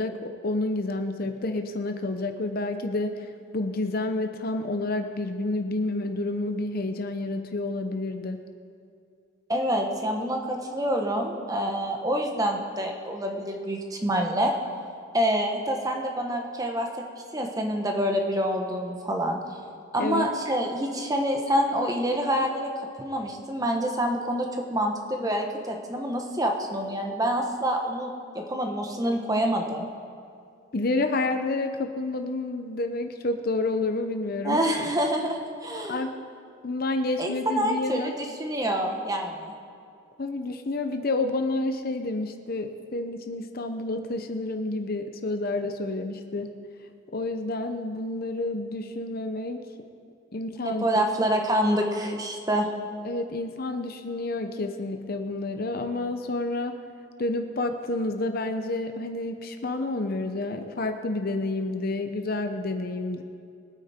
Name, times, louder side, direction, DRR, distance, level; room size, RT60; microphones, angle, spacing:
voice 1, 0.0-3.3 3.5-8.4 20.0-20.3 30.7-34.6 35.7-36.2 36.6-38.1 40.2-46.5 47.1-49.6 50.3-50.9 53.0-56.8 57.2-63.2, left 2 dB, 45° left, 7 dB, 0.8 m, -29 dB
voice 2, 9.5-14.5 15.1-16.9 17.3-19.4 19.9-29.9 34.4-36.0 37.2-39.5 50.6-52.7, equal, 15° right, 2 dB, 1.3 m, -27 dB
22.5 x 9.0 x 4.4 m, 2.4 s
head